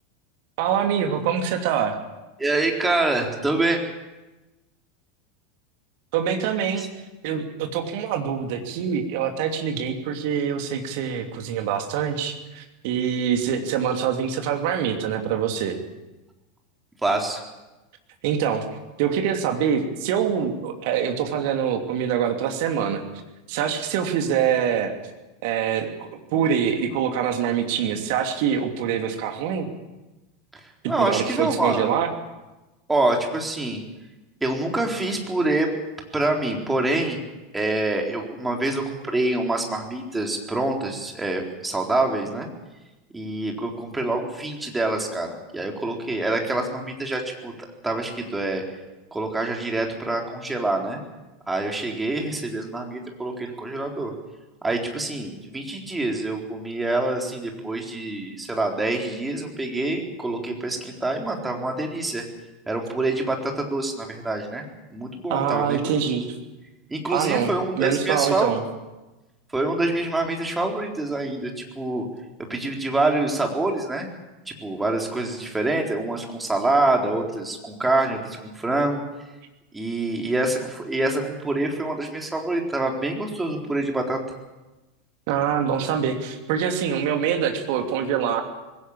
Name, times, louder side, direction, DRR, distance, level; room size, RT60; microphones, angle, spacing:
voice 1, 0.6-2.0 6.1-6.9 7.2-15.8 18.2-18.6 19.0-23.0 23.5-24.9 25.4-29.7 31.0-32.1 65.3-66.3 67.1-68.6 85.3-88.4, right 8 dB, 50° right, 5 dB, 2.8 m, -25 dB
voice 2, 2.4-3.8 6.8-6.9 17.0-17.4 30.8-31.9 32.9-33.8 34.4-35.7 36.1-37.2 37.5-42.5 43.1-47.5 47.8-48.6 49.1-51.0 51.5-54.1 54.6-62.2 62.7-64.7 64.9-65.9 66.9-68.6 69.5-71.5 71.8-72.1 72.5-74.1 74.5-79.0 79.7-84.2, right 2 dB, 10° right, 1 dB, 4.0 m, -26 dB
20.5 x 17.5 x 8.8 m, 1.1 s
figure-of-eight pair, 85°, 0 cm